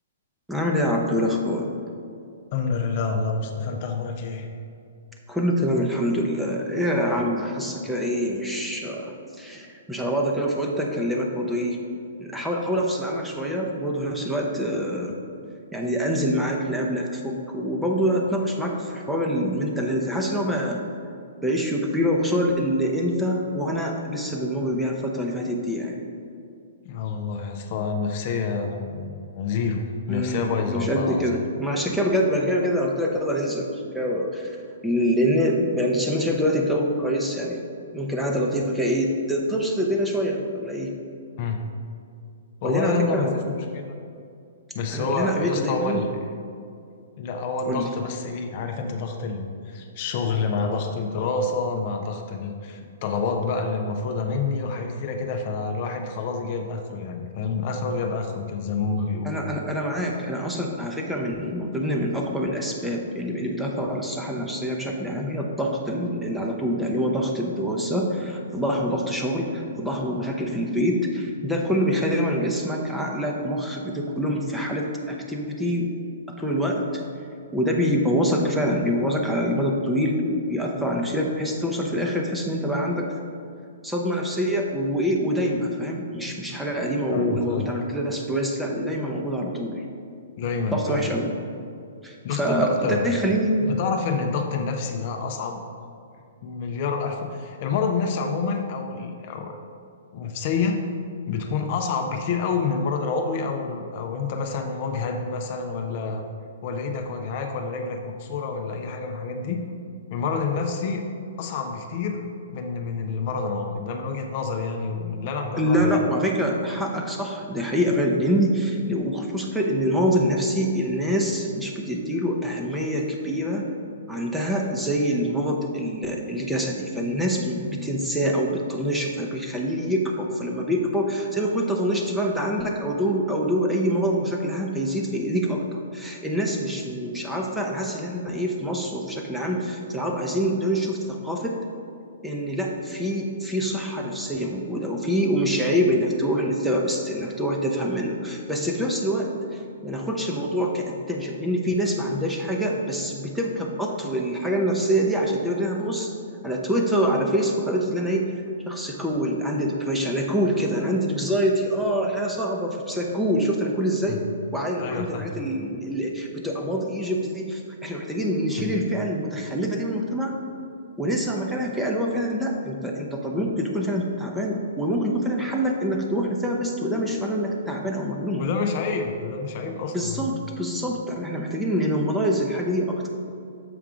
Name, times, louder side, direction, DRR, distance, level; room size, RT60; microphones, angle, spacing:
voice 1, 0.5-1.7 5.3-11.8 12.2-15.1 15.7-20.8 21.4-26.0 30.1-34.6 34.8-37.6 37.9-40.9 42.6-43.5 44.9-46.0 47.6-47.9 59.2-75.9 76.4-77.0 77.5-83.1 83.8-89.8 90.7-91.3 92.0-93.6 115.5-123.7 124.1-141.6 142.2-156.1 156.4-158.3 158.7-164.2 164.5-170.4 171.0-178.5 179.9-183.1, equal, 5° right, -1 dB, 0.7 m, -25 dB
voice 2, 2.5-4.5 26.8-31.2 41.4-41.7 42.6-43.9 44.7-46.1 47.2-59.3 87.1-87.7 90.4-91.0 92.2-93.2 93.7-95.6 96.4-99.5 100.1-100.8 101.3-106.2 106.6-109.6 110.1-111.1 111.4-116.0 164.1-164.2 164.8-165.3 168.6-168.8 178.4-180.3, left 4 dB, 45° left, 4 dB, 0.5 m, -28 dB
6.9 x 4.7 x 3.6 m, 2.5 s
figure-of-eight pair, 120°, 0 cm